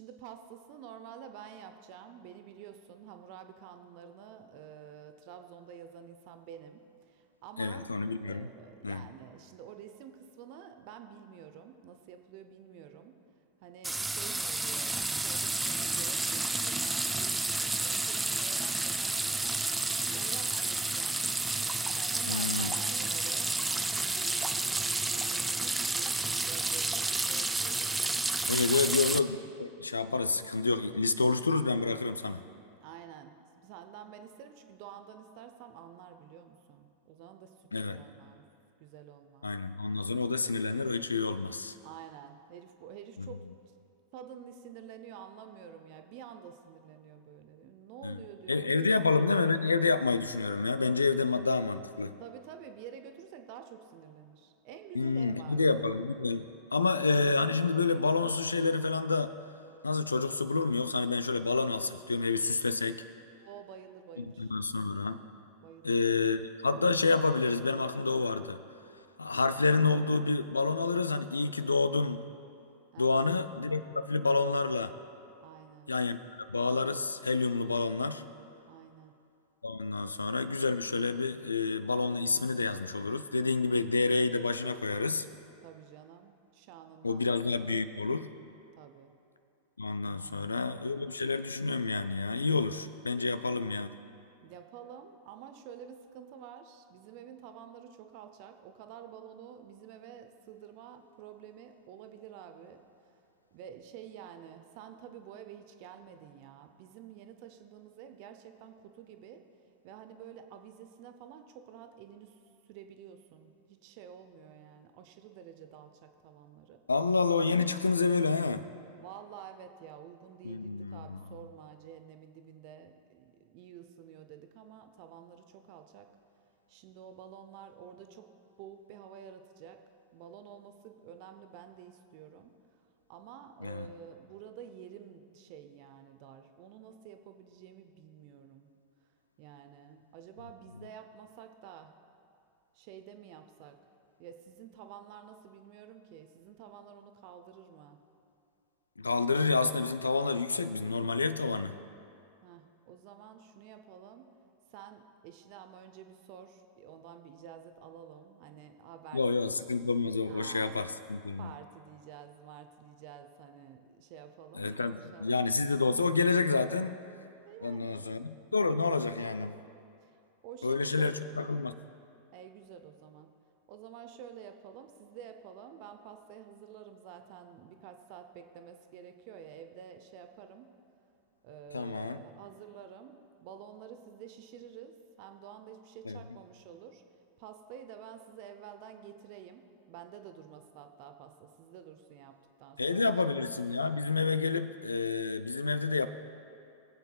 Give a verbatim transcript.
Şimdi pastasını normalde ben yapacağım. Beni biliyorsun. Hammurabi kanunlarını e, Trabzon'da yazan insan benim. Ama evet, onu bilmiyorum. E, yani şimdi o resim kısmını ben bilmiyorum. Nasıl yapılıyor bilmiyorum. Hani şey şey yaparız, sıkıntı yok. Liste oluştururuz, ben bırakırım sana. Aynen. Senden ben isterim çünkü Doğan'dan istersem anlar, biliyor musun? O zaman da sürpriz evet. olmaz. Güzel olmaz. Aynen. Ondan sonra o da sinirlenir, hiç iyi olmaz. Aynen. Herif bu. Herif çok tadınlı sinirleniyor, anlamıyorum ya. Bir anda sinirleniyor böyle. Ne oluyor diyor. Ev, evde yapalım değil mi? Ben evde yapmayı düşünüyorum ya. Bence evde daha mantıklı. Tabii tabii. Bir yere götürürsek daha çok sinirlenir. En güzel ev var. Evde yapalım. Ama e, hani şimdi böyle balonsuz şeyleri falan da nasıl çocuksu bulur mu? Yoksa hani ben şöyle balon alsak diyorum, evi süslesek. O bayılır bayılır. Ondan sonra bayılır. E, hatta şey yapabiliriz. Benim aklımda o vardı. Harflerin olduğu bir balon alırız. Hani iyi ki doğdum Doğan'ı direkt harfli balonlarla aynen. yani bağlarız. Helyumlu balonlar. Aynen. Ondan sonra güzel bir şöyle bir e, balonla ismini de yazmış oluruz. Dediğin gibi D R'yi de başına koyarız. Tabii canım. Şanında. O biraz daha büyük olur. Tabii. Ondan sonra öyle bir şeyler düşünüyorum yani ya. İyi olur. Bence yapalım ya. Yapalım ama şöyle bir sıkıntı var. Bizim evin tavanları çok alçak. O kadar balonu bizim eve sığdırma problemi olabilir abi. Ve şey yani sen tabii bu eve hiç gelmedin ya. Bizim yeni taşındığımız ev gerçekten kutu gibi. Ve hani böyle avizesine falan çok rahat elini sürebiliyorsun. Hiç şey olmuyor yani. Aşırı derecede alçak tavanları. Allah Allah, yeni çıktığınız ev öyle he. Vallahi evet ya, uygun değil, gittik abi sorma, cehennemin dibinde iyi ısınıyor dedik ama tavanları çok alçak. Şimdi o balonlar orada çok boğuk bir hava yaratacak. Balon olması önemli, ben de istiyorum. Ama e, burada yerim şey yani dar. Onu nasıl yapabileceğimi bilmiyorum. Yani acaba biz de yapmasak da şeyde mi yapsak? Ya sizin tavanlar nasıl bilmiyorum ki. Sizin tavanlar onu kaldırır mı? Kaldırır ya, aslında bizim tavanlar yüksek, bizim normal ev tavanı. Heh, o zaman şunu yapalım. Sen eşine ama önce bir sor, ondan bir icazet alalım. Hani haber. Yok yok, sıkıntı olmaz, o şey yaparsın. Parti diyeceğiz, marti diyeceğiz, hani şey yapalım. Evet, yani, yani sizde de olsa o gelecek zaten. Ondan sonra. Doğru, ne olacak yani? O şey öyle şeyler çok takılmaz. E güzel o zaman. O zaman şöyle yapalım, siz de yapalım. Ben pastayı hazırlarım zaten, birkaç saat beklemesi gerekiyor ya, evde şey yaparım. Ee, tamam. Hazırlarım. Balonları siz de şişiririz. Hem Doğan da hiçbir şey çakmamış olur. Pastayı da ben size evvelden getireyim. Bende de durmasın hatta pasta. Sizde dursun yaptıktan sonra. Evde yapabilirsin ya. Bizim eve gelip e, bizim evde de yap.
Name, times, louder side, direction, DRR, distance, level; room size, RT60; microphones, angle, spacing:
voice 1, 0.0-7.9 8.2-13.1 13.6-19.6 20.1-21.2 21.9-27.9 28.7-28.9 32.8-38.5 38.8-39.6 41.8-43.5 44.1-48.9 52.2-55.9 63.4-64.5 65.6-66.2 72.9-73.4 75.4-75.9 78.7-79.1 85.6-87.5 88.8-89.1 90.1-90.5 94.4-102.8 103.5-109.4 109.8-112.4 112.6-116.8 119.0-126.1 126.7-128.3 128.6-129.8 130.1-132.5 133.1-138.7 139.4-141.9 142.7-143.8 144.2-148.0 152.4-154.3 154.7-159.5 160.2-160.9 161.4-165.4 167.4-168.1 170.4-171.1 172.3-173.3 173.7-180.7 181.4-187.0 187.4-193.2, right 9 dB, 45° right, 7 dB, 0.7 m, -49 dB
voice 2, 7.6-8.5 8.8-9.1 22.3-22.7 28.5-32.4 37.7-38.0 39.4-41.8 43.2-43.3 48.0-48.2 48.5-52.2 54.9-59.3 59.8-63.0 64.2-65.2 65.8-68.6 69.2-72.2 73.0-75.0 75.9-78.2 79.6-85.3 87.0-88.3 89.8-94.0 116.9-118.7 120.4-121.2 133.6-133.9 149.0-151.8 159.1-161.5 164.6-167.0 167.6-169.5 170.6-171.8 181.7-182.2 186.0-186.2 192.8-196.1, left 4 dB, 75° left, 13 dB, 0.4 m, -29 dB
sound 1, 13.8-29.2, right 2 dB, 10° right, 0.3 m, -31 dB
22.0 x 8.1 x 2.3 m, 2.6 s
figure-of-eight pair, 90°, 0 cm